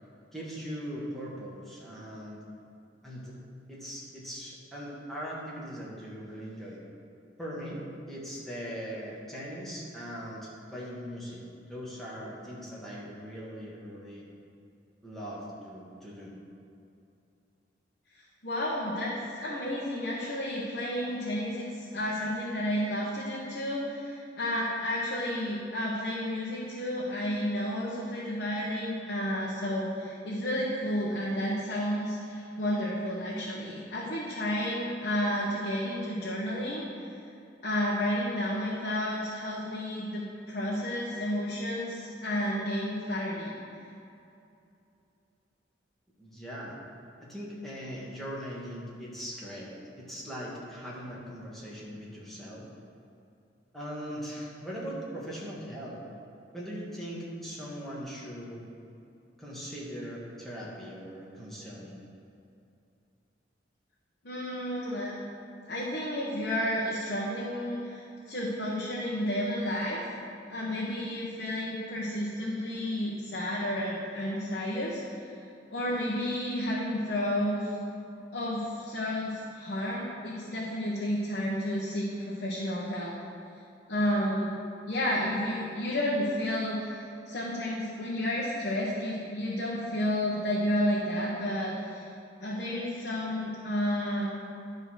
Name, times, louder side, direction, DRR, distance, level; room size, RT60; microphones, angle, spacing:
voice 1, 0.3-2.4 3.0-3.4 3.7-6.8 7.4-11.4 11.7-14.2 15.0-16.4 46.2-46.8 47.2-52.7 53.7-56.0 56.5-58.6 59.4-62.0, equal, ahead, -6 dB, 1.8 m, -40 dB
voice 2, 18.4-36.8 37.6-43.6 64.2-65.2 65.7-70.1 70.5-75.0 75.7-77.7 78.3-83.1 83.9-84.5 84.9-92.1 92.4-94.3, equal, 60° left, -6 dB, 1.3 m, -31 dB
11.5 x 3.9 x 6.4 m, 2.7 s
head